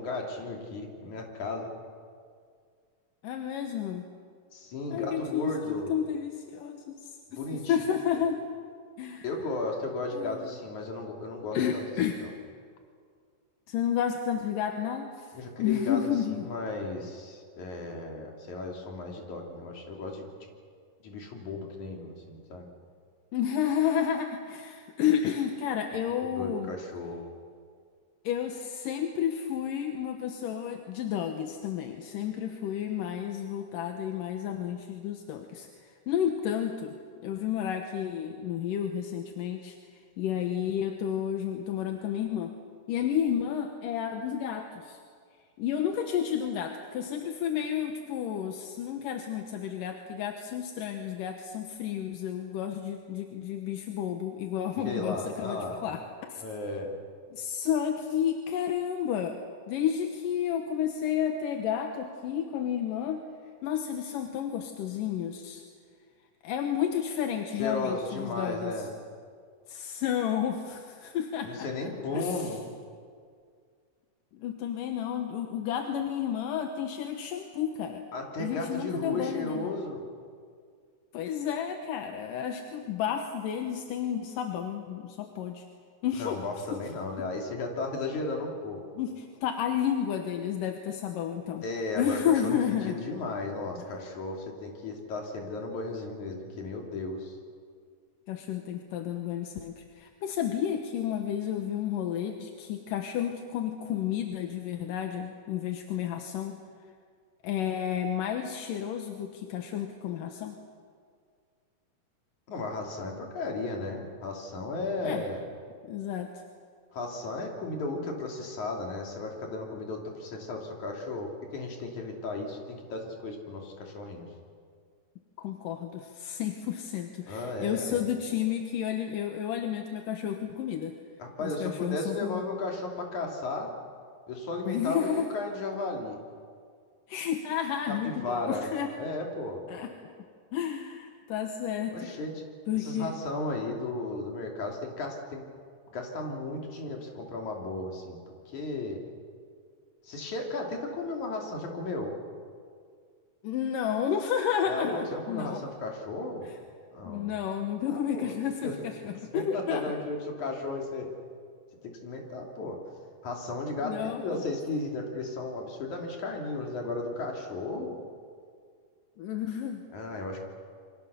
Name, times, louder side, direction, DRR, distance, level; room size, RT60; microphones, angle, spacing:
voice 1, 0.0-1.7 4.5-6.0 7.3-7.8 9.2-12.3 15.3-16.0 16.3-20.3 21.0-22.7 26.2-27.3 54.8-55.8 56.4-56.9 67.6-68.9 71.4-72.7 78.1-80.1 86.2-88.8 91.6-97.3 112.5-115.4 116.9-124.3 127.3-128.0 131.2-133.7 134.3-136.2 137.9-138.7 139.0-139.6 141.9-142.3 142.7-145.4 145.9-148.2 148.5-149.0 150.0-152.1 154.7-156.5 156.9-157.2 157.9-158.3 158.6-158.7 159.3-161.1 161.8-162.8 163.2-168.0 169.9-170.4, left 2 dB, 60° left, 1 dB, 4.2 m, -35 dB
voice 2, 3.2-4.1 4.9-8.4 9.0-9.3 10.1-10.5 11.5-12.2 13.7-16.5 23.3-26.7 28.2-42.5 42.9-45.0 45.6-56.4 57.3-59.4 59.7-63.2 63.6-65.6 66.4-68.8 69.7-71.7 72.1-72.6 74.3-78.0 78.4-79.7 81.1-85.7 86.0-86.8 89.0-91.6 92.0-93.0 98.3-106.6 107.4-110.6 115.0-115.2 115.8-116.3 125.4-131.0 131.4-132.5 134.7-135.3 137.1-138.9 139.7-140.1 140.5-142.1 142.7-143.2 153.4-155.7 156.4-156.5 157.0-159.9 163.8-164.4 169.2-169.8, left 9 dB, 80° left, 5 dB, 2.8 m, -31 dB
27.5 x 24.0 x 6.9 m, 2.1 s
omnidirectional pair, 3.8 m